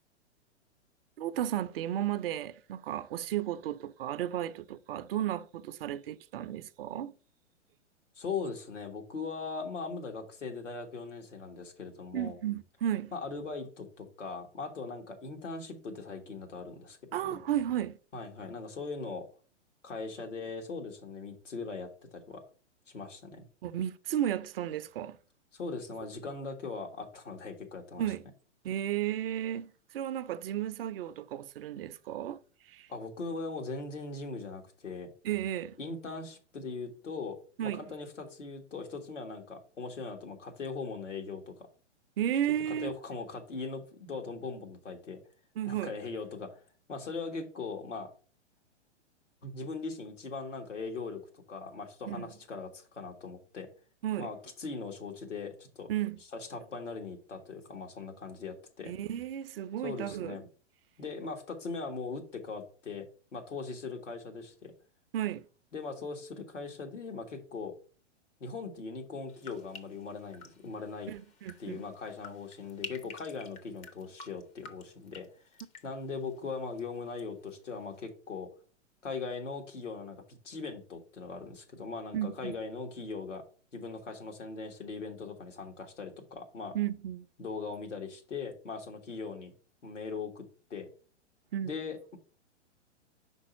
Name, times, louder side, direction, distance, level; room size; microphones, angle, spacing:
voice 1, 1.2-7.1 12.1-13.1 17.1-18.0 23.6-25.2 28.0-28.2 28.6-32.9 35.2-35.8 37.6-37.8 42.2-42.9 45.6-45.9 52.1-52.3 54.0-54.3 55.9-56.2 58.8-60.4 65.1-65.5 71.1-71.8 82.1-82.5 86.7-87.3 91.5-91.7, right 11 dB, 50° right, 0.5 m, -33 dB
voice 2, 8.2-12.4 13.1-17.4 18.1-19.3 19.8-22.4 22.9-23.4 25.5-28.0 32.9-35.1 35.8-41.7 42.7-45.2 45.7-46.6 46.9-48.1 49.4-53.7 54.2-55.9 56.3-58.9 59.8-60.5 61.0-64.7 65.7-67.8 68.4-71.1 71.6-75.3 75.8-78.5 79.0-83.4 83.7-86.8 87.4-89.5 89.8-90.5 90.7-90.9 91.6-92.2, left 4 dB, 80° left, 1.7 m, -40 dB
sound 1, 69.3-77.2 77.5-78.0, left 4 dB, 20° left, 0.5 m, -51 dB
5.3 x 4.1 x 5.6 m
hypercardioid pair, 115°, 36 cm